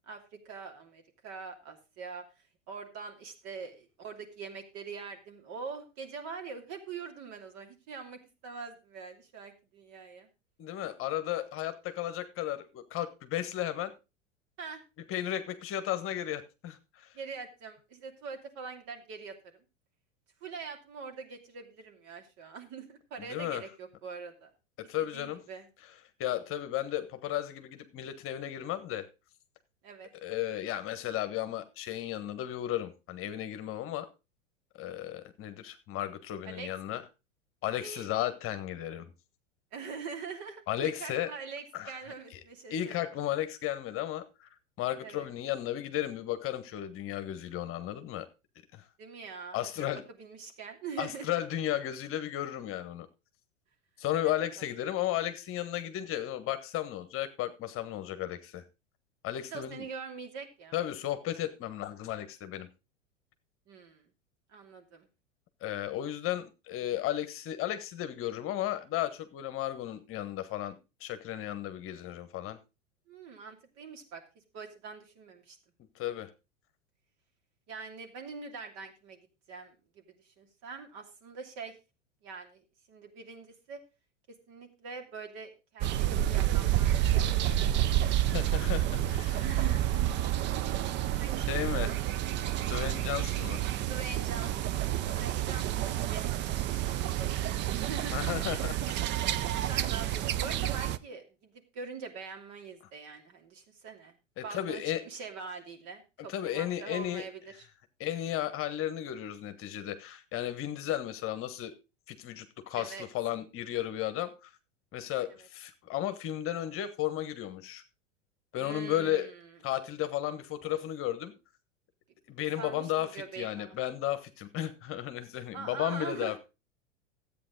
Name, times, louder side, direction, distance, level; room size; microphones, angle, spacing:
voice 1, 0.4-2.2 2.7-10.3 14.6-14.8 17.1-19.4 20.4-24.5 25.1-25.7 29.8-30.1 36.5-36.7 37.8-38.1 39.7-43.0 45.0-45.3 49.0-49.6 50.2-51.4 54.2-54.7 59.4-60.7 63.7-64.0 64.5-65.1 73.1-74.2 74.5-75.6 77.7-79.2 79.5-79.8 80.2-81.7 82.2-83.8 84.5-87.9 89.4-90.2 91.2-92.0 93.9-94.5 95.1-96.4 96.7-97.5 97.8-98.4 99.7-104.2 104.4-107.7 112.7-113.0 118.6-119.5 122.6-123.8 125.5-126.4, right 5 dB, 45° right, 2.9 m, -43 dB
voice 2, 10.6-13.9 15.1-17.1 23.3-23.6 24.8-25.4 26.2-29.1 30.2-34.1 34.8-37.0 37.6-39.1 40.7-41.3 41.7-42.0 42.3-42.4 42.7-44.5 44.8-48.3 48.7-48.8 49.5-50.0 51.0-53.1 54.0-58.6 59.2-59.8 60.7-62.7 65.6-72.6 76.0-76.3 88.3-89.5 91.5-91.9 92.4-93.6 98.1-98.7 104.4-105.0 106.3-107.2 108.0-111.7 112.1-114.5 114.9-117.8 118.5-119.3 119.6-121.3 122.3-126.3, left 12 dB, 35° left, 1.3 m, -34 dB
sound 1, 85.8-101.0, right 12 dB, 30° right, 0.6 m, -29 dB
13.5 x 8.6 x 3.8 m
hypercardioid pair, 95°, 37 cm